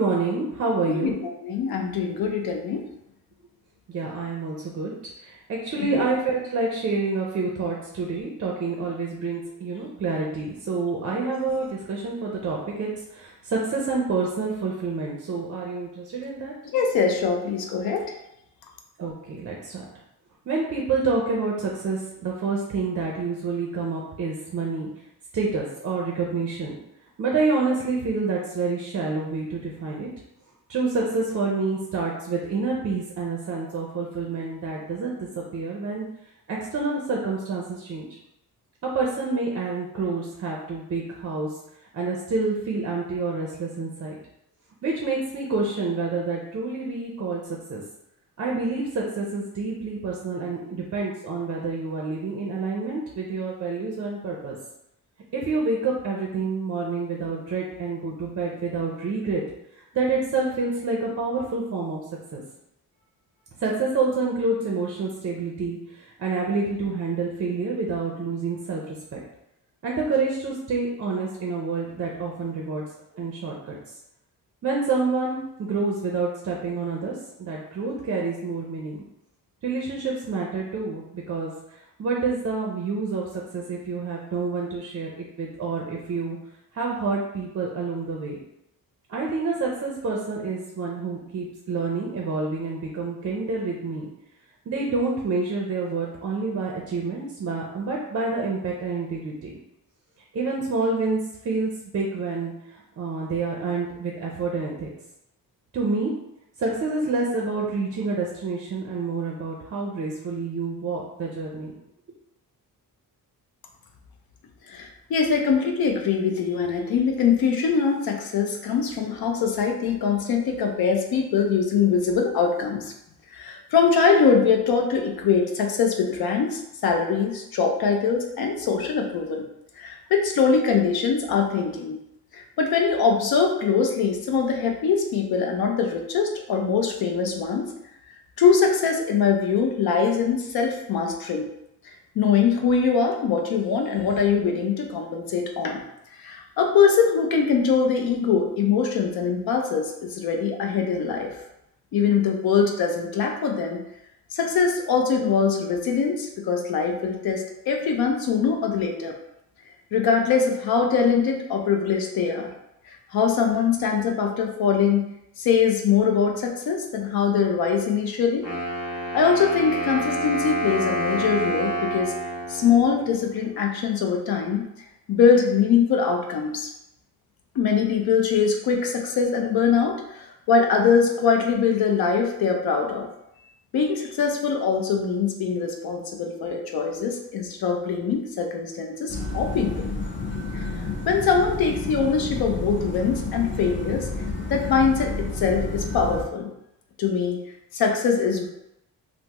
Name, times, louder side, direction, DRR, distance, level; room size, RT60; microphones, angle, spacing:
voice 1, 0.0-1.1 3.9-4.9 5.2-16.5 19.0-19.8 20.5-24.9 25.3-26.7 27.2-30.1 30.7-36.1 36.5-38.2 38.8-41.5 41.9-44.2 44.8-47.4 47.7-47.8 48.4-54.6 55.3-59.4 59.9-62.0 62.3-62.4 63.6-69.2 69.8-72.8 73.1-73.8 74.6-79.0 79.6-81.5 82.0-86.4 86.7-88.4 89.1-94.1 94.7-99.6 100.3-104.9 105.7-106.1 106.6-111.7, right 3 dB, 40° right, -1 dB, 0.4 m, -28 dB
voice 2, 0.9-2.9 5.8-6.0 16.7-18.1 114.7-122.9 123.3-129.5 129.8-132.0 132.3-137.7 138.4-141.5 141.8-145.8 146.2-151.4 151.9-153.8 154.3-159.1 159.9-162.5 162.9-168.5 169.1-172.1 172.5-174.7 175.1-176.7 177.6-183.1 183.7-189.9 190.5-190.6 191.1-194.1 194.5-196.5 197.0-197.4 197.7-198.5, left 6 dB, 75° left, 3 dB, 0.6 m, -22 dB
Wind instrument woodwind instrument, 168.4-173.4, right 1 dB, 60° left, 0.9 m, -28 dB
sound 1, 189.1-196.2, left 3 dB, 35° left, 0.5 m, -30 dB
3.3 x 2.0 x 2.9 m, 0.83 s
wide cardioid pair, 140°, 36 cm